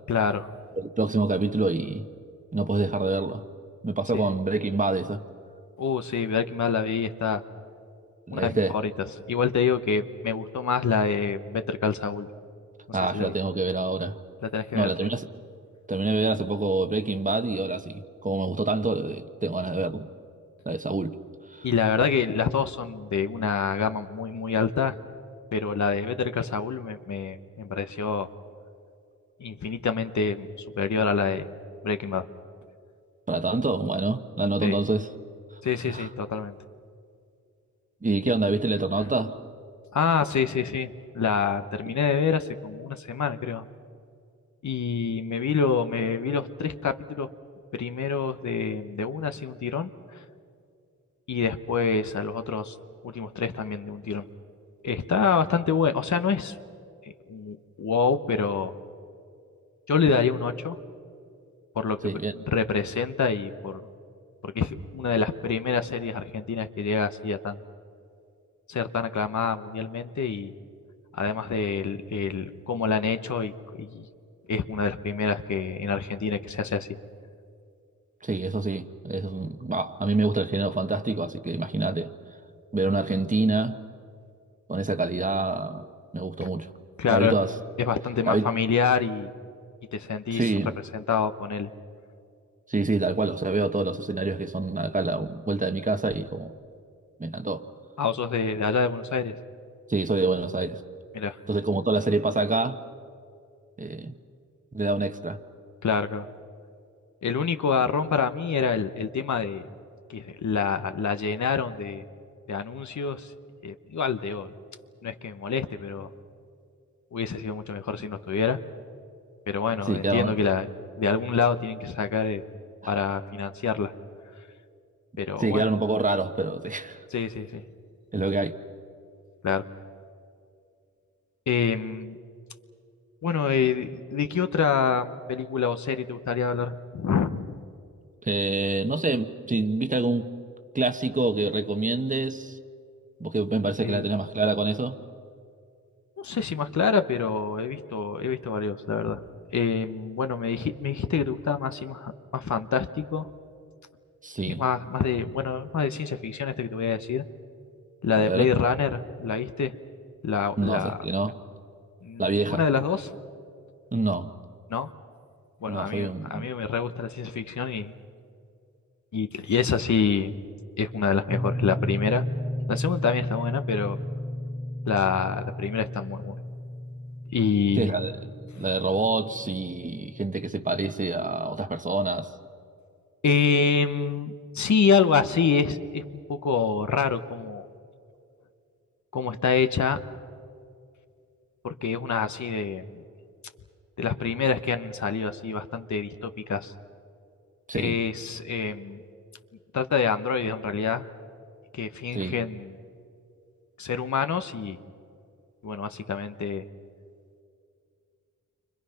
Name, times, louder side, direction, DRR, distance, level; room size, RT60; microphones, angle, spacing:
voice 1, 0.1-0.5 4.1-4.2 5.8-7.4 8.3-8.9 9.3-12.3 12.9-13.3 14.5-15.1 21.6-25.0 25.5-28.3 29.4-30.5 30.8-31.5 31.8-32.3 34.6-34.8 35.6-36.5 39.9-40.9 41.1-43.6 44.6-47.3 47.7-50.2 51.3-52.7 53.0-54.3 54.8-56.6 57.3-58.7 59.9-60.8 61.7-63.9 64.4-67.6 68.7-70.5 71.1-73.5 73.8-74.1 74.5-76.9 87.0-87.4 87.8-89.3 89.9-90.4 90.9-91.7 98.0-99.4 101.1-101.4 105.8-106.3 107.2-109.6 110.1-112.0 112.5-113.3 113.6-114.5 115.0-116.1 117.1-118.6 119.5-120.7 121.0-122.4 122.9-123.9 125.2-125.7 127.1-127.6 129.4-129.6 131.5-132.2 133.2-137.6 143.8-144.0 146.2-149.2 149.5-153.3 154.5-157.2 158.0-159.7 160.2-161.0 162.0-163.1 164.7-164.9 165.6-167.9 169.1-170.3 170.8-172.2 172.7-174.0 174.9-176.3 177.3-178.0 183.2-186.0 186.3-187.7 189.1-190.0 191.6-193.0 194.0-196.7 197.7-199.0 199.7-201.0 201.7-202.7 203.8-204.8 205.6-206.6, left 6 dB, 60° left, 10 dB, 1.0 m, -26 dB
voice 2, 0.8-2.1 2.5-3.4 3.8-5.2 8.3-8.8 12.9-14.2 14.7-15.3 15.9-20.1 20.7-21.2 21.5-21.7 33.3-35.1 35.9-36.1 38.0-39.4 62.0-62.3 78.2-82.1 82.7-83.8 84.7-85.9 86.1-86.7 87.1-87.5 88.3-88.5 90.3-90.7 92.7-96.5 97.2-97.6 99.9-100.8 101.5-102.8 103.8-104.1 104.7-105.4 119.9-120.3 122.8-122.9 125.4-127.0 128.1-128.6 138.2-140.3 140.7-142.6 143.2-145.0 154.2-154.6 158.2-158.5 160.6-161.4 162.2-162.6 163.9-164.3 165.7-166.5 177.7-178.1 178.5-182.3 197.7-198.0 202.1-202.4, right 3 dB, 25° right, 9 dB, 1.2 m, -26 dB
sound 1, 171.3-180.9, left 1 dB, 5° left, 0.5 m, -34 dB
29.0 x 25.0 x 5.8 m, 2.4 s
cardioid pair, 70°, 32 cm